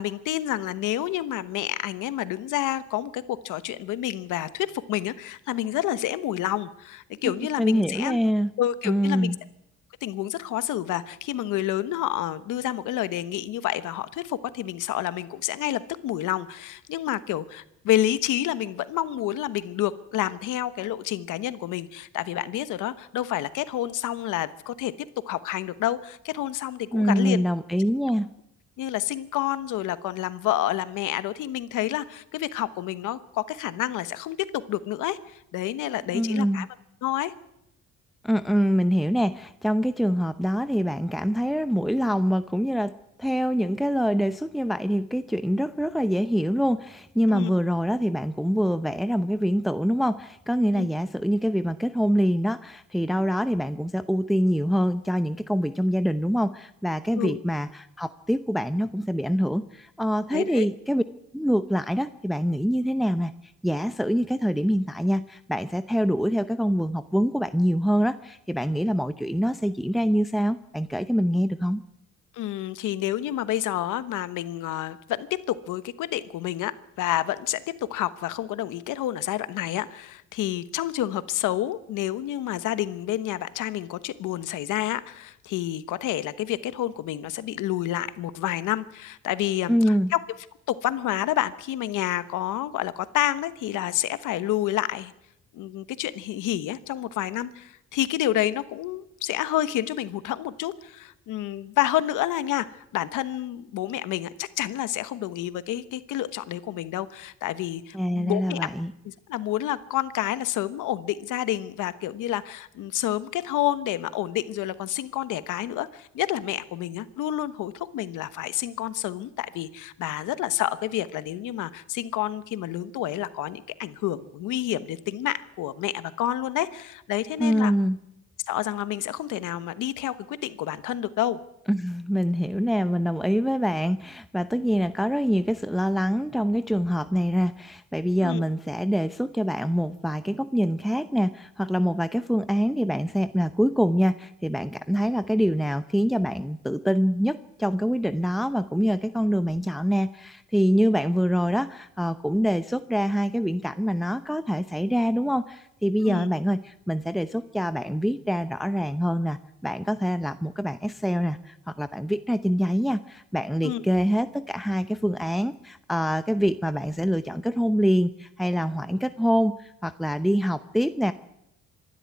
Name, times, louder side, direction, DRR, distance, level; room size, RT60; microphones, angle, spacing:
voice 1, 0.0-8.2 8.6-9.3 10.0-24.9 25.2-27.4 28.8-36.7 37.0-37.3 47.3-47.5 50.8-50.9 57.2-57.4 60.3-60.7 72.4-76.7 77.0-77.6 77.9-89.7 90.1-90.2 90.7-95.1 95.5-108.7 109.0-127.7 128.5-131.4 138.2-138.4 156.0-156.3 163.6-163.8, left 13 dB, 85° left, 14 dB, 1.2 m, -29 dB
voice 2, 7.6-8.5 8.8-9.4 26.9-28.3 36.1-36.7 38.2-42.9 43.2-61.0 61.3-63.3 63.6-71.8 89.7-90.1 107.9-108.9 127.4-128.0 131.7-159.4 159.6-171.1, equal, ahead, 10 dB, 0.8 m, -25 dB
26.0 x 12.0 x 9.6 m, 0.81 s
cardioid pair, 90°, 30 cm